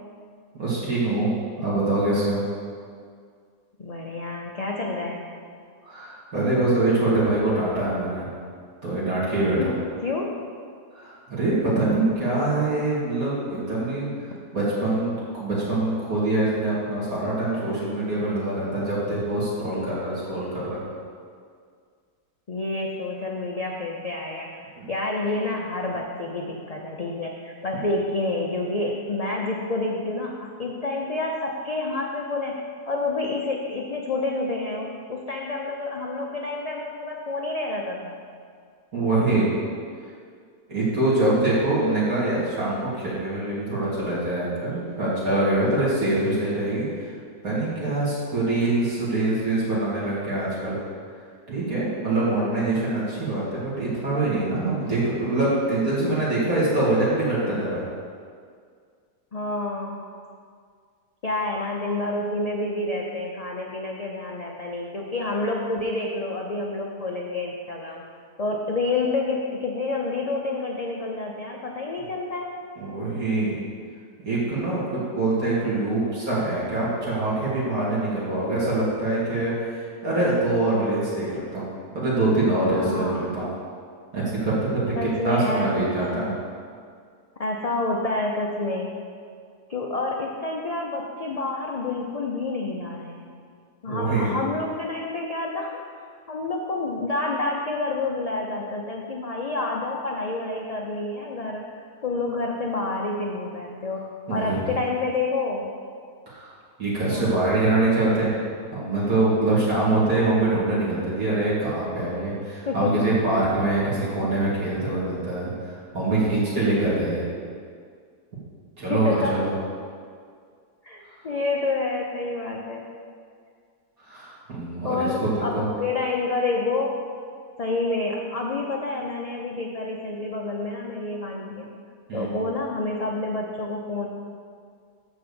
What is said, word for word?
बस ठीक हूँ। आप बताओ कैसे हो? बढ़िया। क्या चल रहा है? अरे बस अभी छोटे भाई को डांटा है मैंने, तो ये डांट के ही बैठा हूँ। क्यों? अरे पता नहीं क्या है ये, मतलब एकदम ही बचपन बचपन खो दिया इसने अपना। सारा टाइम सोशल मीडिया पे लगा रहता है, जब देखो स्क्रॉल कर रहा है स्क्रॉल कर रहा है। ये सोशल मीडिया फिर से आ गया। यार ये ना हर बच्चे की दिक्कत है, ठीक है। बस एक की नहीं, क्योंकि मैं जिसको देखती हूँ ना, इस टाइम पे यार सबके हाथ में फोन है। और वो भी इसे इतने छोटे छोटे हैं। उस टाइम पे हम लोग हम लोग के टाइम पे हम लोग के पास फोन ही नहीं रहता था। वही। ये तो जब देखो मैंने कहा यार शाम को खेलने वेलने भी थोड़ा चला जाया कर, अच्छा लगेगा, तेरा सेहत भी सही रहेगी। पता नहीं क्या रील्स रील्स वील्स बनाने लग गया आजकल। ठीक है, मतलब मॉडर्नाइजेशन अच्छी बात है, बट इतना भी नहीं ना। अब देख, मतलब जब से मैंने देखा इसका वजन भी घटता जा रहा है। हाँ। क्या है ना, दिन भर उसी में बिजी रहते हैं, खाने पीने के ध्यान रहता नहीं। क्योंकि हम लोग खुद ही देख लो, अभी हम लोग खोलेंगे इंस्टाग्राम तो रील पे कित, कितनी जल्दी दो तीन घंटे निकल जाते हैं यार, पता ही नहीं चलता है। वही। एक ना कुछ बोलते हैं, एक लूप सा है कि आप चाह के भी बाहर नहीं निकल पाओगे। ऐसा लगता है कि अरे दो और रील्स देख लेता हूँ, अरे दो तीन और रील्स देख हाँ। लेता हूँ। ऐसे करते करते सच में कितना समय बीत ऐसा जाता है। ऐसा होता है सच में। क्यों? और इस टाइम पे यार बच्चे बाहर बिल्कुल भी नहीं जा रहे हैं। हम वही। हम लोग के टाइम पे क्या था? हम लोग को डांट डांट के घर में बुलाया जाता था कि भाई आ जाओ, पढ़ाई वढ़ाई करनी है घर। तुम लोग घर से बाहर ही दिन भर रहते हो। और अब वही के तो। टाइम पे देखो। ये घर से हाँ। बाहर ही जाना नहीं चाहते। अब मैं तो मतलब शाम होते ही मम्मी ढूंढने निकलती थी, अरे कहाँ पे है ये। अब किसी पार्क में किसी कोने में खेलते हुए मिलता है, मम्मी खींच के लेके आ जाएगी, चलो घर चलो। ये तो है, सही बात है। हम्म, और और इसको अब देखो। के टाइम का देखो। सही में अभी पता है, मैंने अभी देखा रिसेंटली, बगल में ना मेरी एक आंटी है। तो हम्म। वो ना हमेशा अपने बच्चों को फोन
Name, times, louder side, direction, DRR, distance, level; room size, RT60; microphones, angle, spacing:
voice 1, 0.5-1.3 1.6-2.4 5.8-8.3 8.8-9.7 10.9-14.1 14.5-20.8 24.8-24.9 38.9-39.5 40.7-47.1 47.4-50.8 51.5-57.8 72.8-73.6 74.2-81.6 81.9-83.5 84.1-86.3 93.8-94.3 104.3-104.6 106.3-106.5 106.8-108.3 108.7-117.2 118.8-119.5 124.1-125.7 132.1-132.3, right 2 dB, 65° right, -8 dB, 2.7 m, -24 dB
voice 2, 3.8-5.2 9.6-10.4 22.5-24.6 24.9-32.6 32.9-38.2 59.3-60.0 61.2-68.0 68.4-72.5 82.7-83.3 84.9-85.7 86.0-86.3 87.4-89.0 89.7-93.3 93.8-101.7 102.0-104.0 104.3-105.7 107.1-107.7 112.7-113.1 118.9-119.4 120.8-122.9 124.8-127.0 127.6-131.7 132.1-134.1, left 2 dB, 50° left, -1 dB, 0.4 m, -28 dB
6.6 x 6.1 x 7.0 m, 2.1 s
omnidirectional pair, 1.7 m